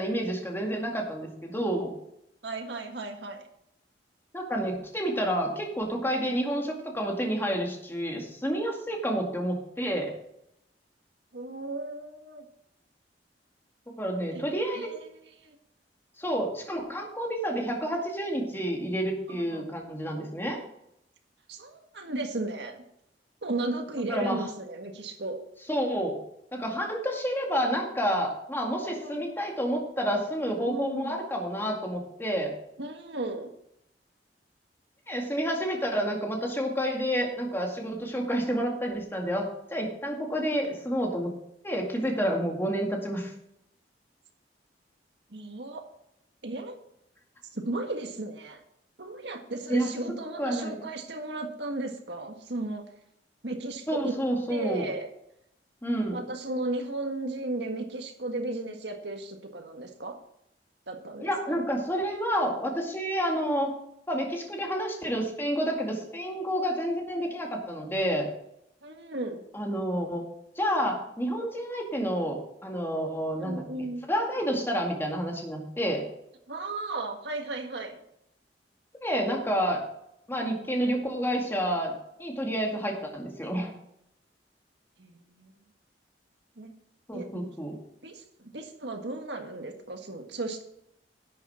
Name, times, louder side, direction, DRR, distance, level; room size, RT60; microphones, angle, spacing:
voice 1, 0.0-1.9 4.3-10.1 13.9-14.9 16.2-20.6 24.1-24.5 25.7-26.2 26.5-32.5 35.1-41.3 41.6-43.3 49.7-49.9 50.4-50.8 53.9-54.9 55.8-56.2 61.2-63.7 64.1-68.3 69.5-70.3 70.6-76.0 79.0-79.8 80.3-81.9 82.2-83.7 87.1-87.7, equal, 15° left, 1 dB, 2.2 m, -29 dB
voice 2, 2.4-3.5 11.3-12.5 14.3-14.4 14.8-15.1 15.4-15.6 19.3-19.7 21.5-22.8 23.4-25.4 28.8-29.2 30.6-31.2 32.8-33.5 45.3-45.8 46.4-46.8 47.5-48.6 49.0-52.8 53.4-54.1 54.5-55.1 56.1-60.2 60.9-61.6 68.8-69.4 73.4-74.0 76.5-78.0 85.0-85.5 86.6-86.7 87.1-87.3 88.0-90.6, right 2 dB, 75° right, 4 dB, 1.7 m, -35 dB
11.5 x 8.6 x 4.3 m, 0.78 s
head